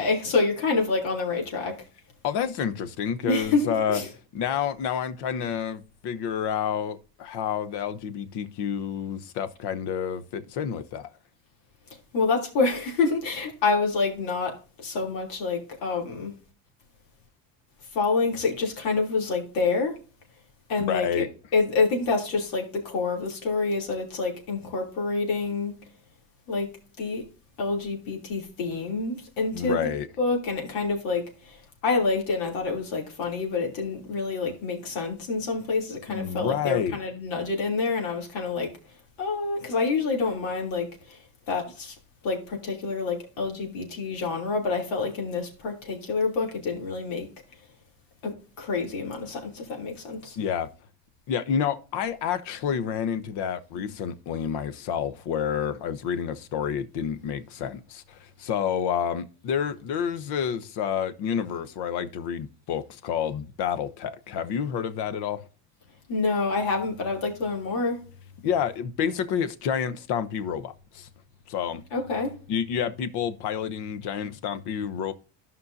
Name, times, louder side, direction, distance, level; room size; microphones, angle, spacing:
voice 1, 0.0-1.8 3.2-4.1 12.1-14.5 14.8-16.3 17.9-19.9 20.7-25.7 26.5-26.7 27.0-27.2 27.6-29.9 30.2-38.7 39.2-41.2 41.5-41.9 42.2-47.3 48.2-50.4 66.1-68.0 71.9-72.3, left 4 dB, 85° left, 3.0 m, -27 dB
voice 2, 2.2-4.0 4.3-11.1 20.9-21.3 29.5-30.1 36.1-37.0 50.4-50.7 51.3-65.4 68.4-71.1 71.5-71.8 72.5-75.1, left 8 dB, 65° left, 1.0 m, -29 dB
14.0 x 5.6 x 2.6 m
cardioid pair, 140°, 43 cm